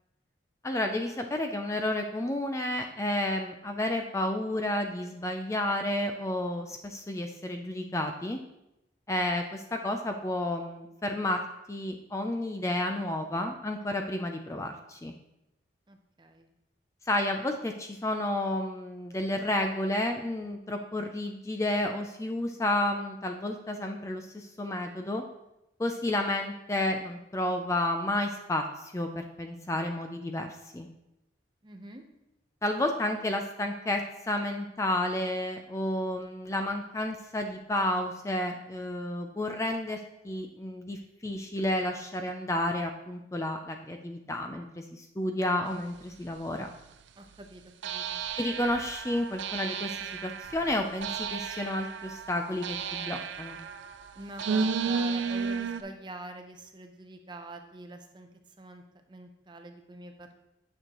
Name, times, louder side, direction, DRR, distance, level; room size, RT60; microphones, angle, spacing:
voice 1, 0.6-8.4 9.1-11.4 11.7-15.1 17.1-25.2 25.8-30.5 30.7-30.9 32.6-34.0 34.3-46.7 48.4-53.6, left 1 dB, 15° left, 4 dB, 0.4 m, -31 dB
voice 2, 15.9-16.5 31.6-32.0 47.2-48.2 54.2-58.3 58.6-60.3, right 2 dB, 25° right, 5 dB, 0.6 m, -45 dB
sound 1, 46.2-46.3 47.8-55.8, right 5 dB, 85° right, 0.5 m, -33 dB
9.3 x 6.3 x 2.9 m, 0.89 s
head